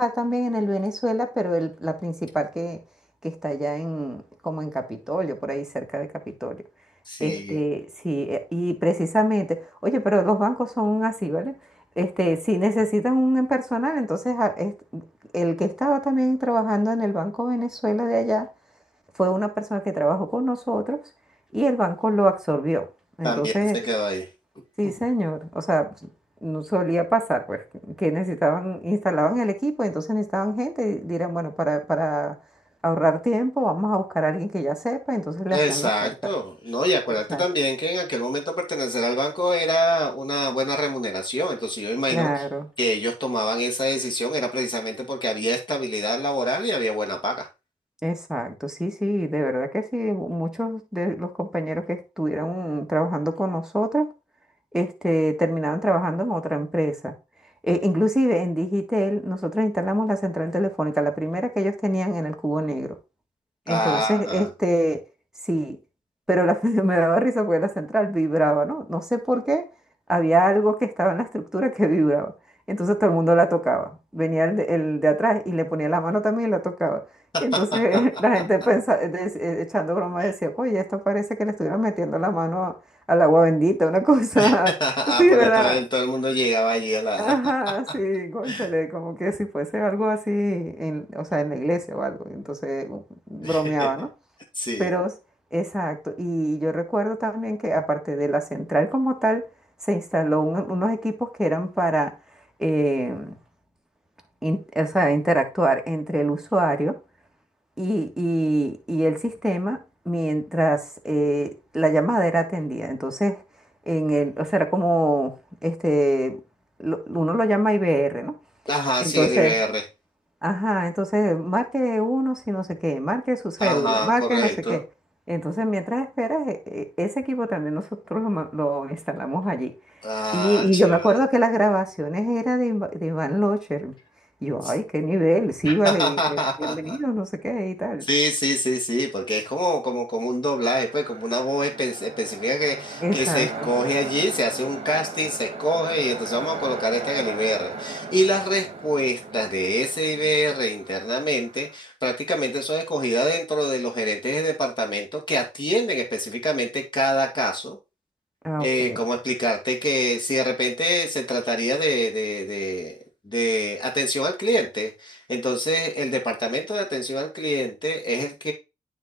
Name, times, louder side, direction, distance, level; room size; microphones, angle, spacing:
voice 1, 0.0-2.8 3.2-6.1 6.4-6.6 7.2-11.6 12.0-15.0 15.3-18.5 19.2-21.0 21.5-22.9 23.2-23.8 24.8-25.9 26.4-32.3 32.8-36.1 37.3-37.4 42.1-42.7 48.0-54.1 54.7-57.1 57.6-63.0 63.7-65.0 65.5-65.8 66.3-69.6 70.1-72.3 72.7-77.0 77.4-82.8 83.1-84.7 85.2-85.8 87.2-93.0 93.3-94.1 94.8-95.1 95.5-99.5 99.8-102.1 102.6-103.4 104.4-107.0 107.8-113.4 113.9-115.4 115.6-116.4 116.8-118.3 119.0-119.5 120.4-124.8 125.3-129.7 130.3-133.9 134.4-138.1 143.0-143.7 158.4-159.0, right 1 dB, 5° right, 1.8 m, -23 dB
voice 2, 7.1-7.6 23.2-24.3 24.8-24.9 35.5-42.4 42.8-47.5 63.7-64.5 77.5-77.8 84.4-84.5 84.8-87.3 88.4-88.7 93.4-93.9 94.6-94.9 118.7-119.8 123.6-124.8 130.0-131.0 134.6-134.7 135.7-137.0 138.0-157.8 158.6-162.9 163.2-168.5, equal, 30° left, 2.3 m, -25 dB
sound 1, 140.4-151.8, right 4 dB, 45° right, 1.5 m, -36 dB
9.1 x 3.7 x 4.1 m
cardioid pair, 65°, 15 cm